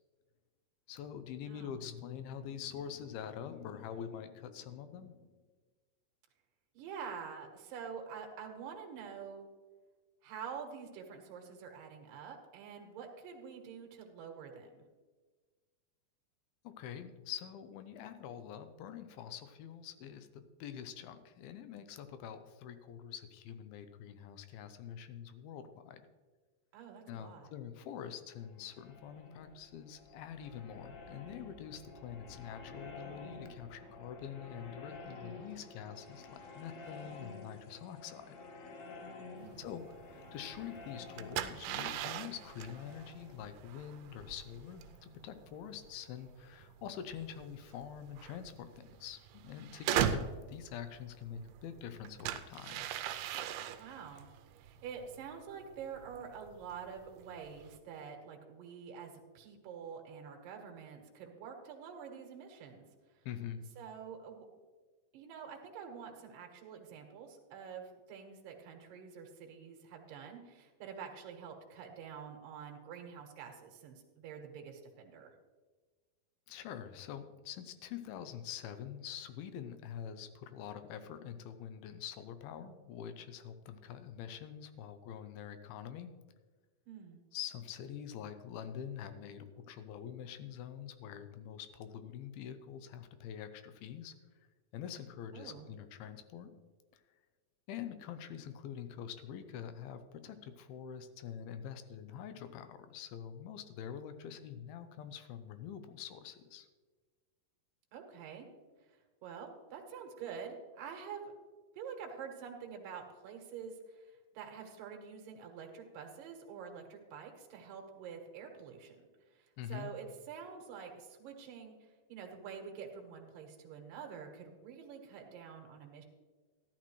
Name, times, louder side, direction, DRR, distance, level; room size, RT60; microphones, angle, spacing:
voice 1, 0.9-5.3 16.6-26.0 27.1-38.4 39.6-52.8 63.3-63.6 76.5-86.1 87.3-94.1 94.7-96.5 96.9-97.0 97.7-106.7 119.6-119.9, left 9 dB, 80° left, 10 dB, 2.6 m, -45 dB
voice 2, 1.5-1.8 6.7-9.5 10.2-14.8 26.7-27.5 39.3-39.7 53.8-54.3 54.6-62.9 63.1-63.2 63.8-64.5 65.1-75.3 86.9-87.2 95.3-95.7 107.9-108.5 108.9-111.2 111.7-119.0 119.3-121.8 122.1-126.0, right 6 dB, 70° right, 2 dB, 2.8 m, -47 dB
sound 1, 28.4-45.0, left 3 dB, 60° left, 2.4 m, -51 dB
sound 2, 39.4-57.8, right 10 dB, 85° right, 2.5 m, -41 dB
13.0 x 11.5 x 3.1 m, 1.4 s
omnidirectional pair, 4.4 m